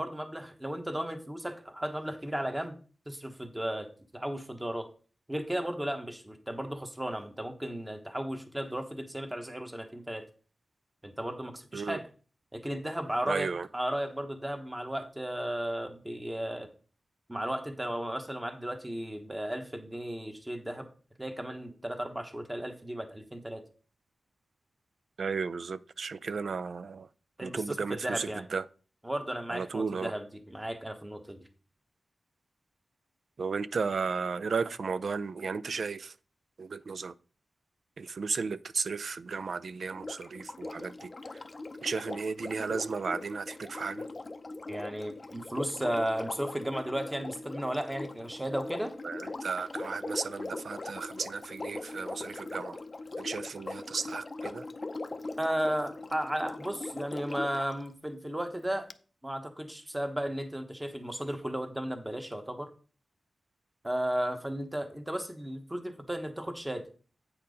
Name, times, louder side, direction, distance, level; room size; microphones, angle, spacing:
voice 1, 0.0-2.8 3.1-4.9 5.3-10.3 11.0-12.1 12.5-16.7 17.3-20.9 21.2-23.7 27.4-28.4 29.0-31.4 44.7-48.9 55.4-58.9 59.2-62.7 63.8-66.9, right 1 dB, 15° right, 1.2 m, -35 dB
voice 2, 13.3-13.7 25.2-27.1 27.4-28.7 29.5-30.1 33.4-36.2 36.6-37.1 38.0-41.4 41.8-44.1 49.0-52.8 53.2-54.7, right 5 dB, 70° right, 0.4 m, -34 dB
Sink (filling or washing), 39.9-57.7 58.9-59.0, left 2 dB, 35° left, 0.5 m, -41 dB
8.6 x 4.5 x 5.2 m
wide cardioid pair, 100°, 0 cm